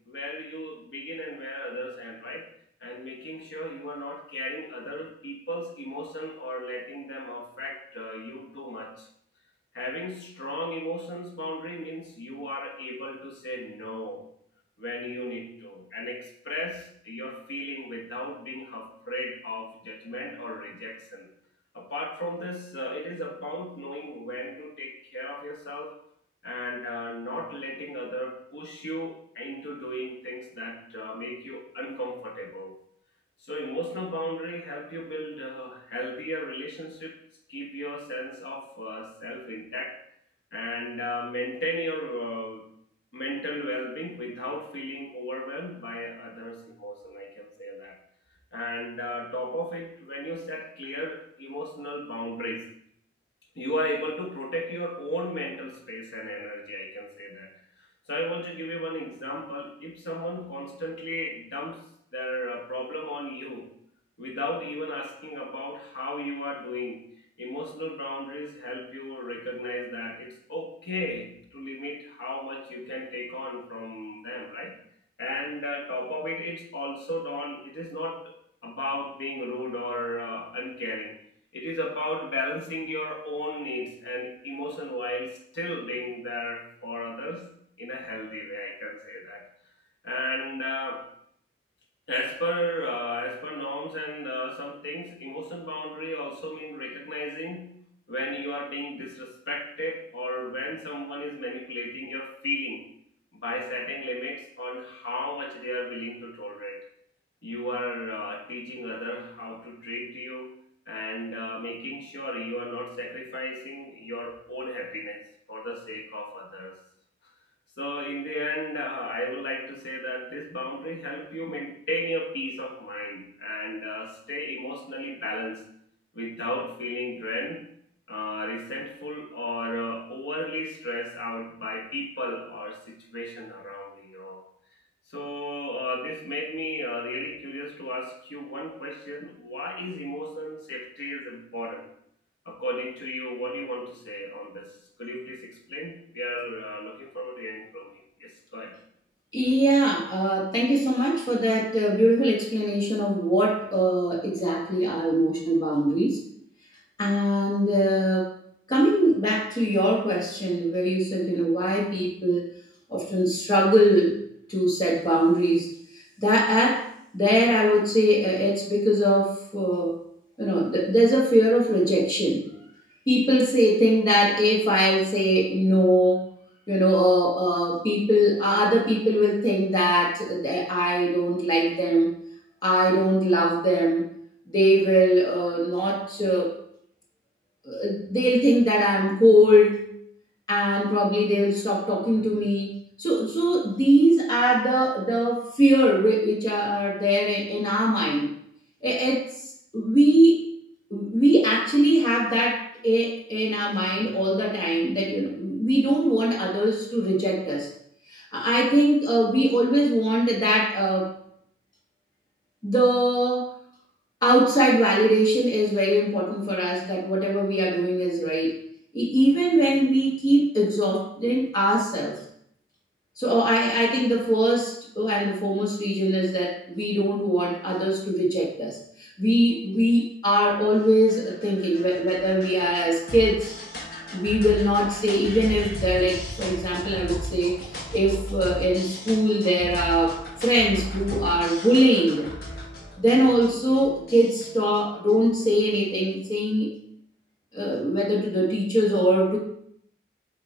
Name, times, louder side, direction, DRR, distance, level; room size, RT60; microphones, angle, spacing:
voice 1, 0.0-2.5 2.8-9.1 9.7-14.2 14.8-21.3 21.7-25.9 26.4-32.8 33.4-37.2 37.5-40.0 40.5-42.6 43.1-48.0 48.5-52.7 53.5-57.5 58.1-61.8 62.1-63.7 64.2-67.0 67.4-74.8 75.2-78.3 78.6-81.1 81.5-89.5 90.0-91.0 92.1-97.8 98.1-102.8 103.3-106.8 107.4-110.5 110.9-115.2 115.5-116.8 117.8-125.6 126.1-127.6 128.1-134.4 135.1-141.9 142.4-148.8, left 1 dB, 90° left, 2 dB, 1.2 m, -35 dB
voice 2, 149.3-156.2 157.0-158.4 158.7-162.4 162.9-164.1 164.5-165.7 166.2-166.9 167.1-170.0 170.4-172.5 173.1-176.3 176.7-182.1 182.6-184.0 184.5-186.5 187.6-189.8 190.5-192.7 193.0-198.3 198.8-199.2 199.7-200.4 200.9-207.7 208.1-211.1 212.6-213.6 214.2-218.5 218.9-222.2 223.2-233.5 234.1-237.5 237.9-242.3 243.0-246.7 247.5-249.4, equal, 25° left, -3 dB, 1.5 m, -22 dB
sound 1, 230.4-245.9, equal, 65° left, 1.3 m, -36 dB
7.2 x 3.7 x 4.4 m, 0.67 s
head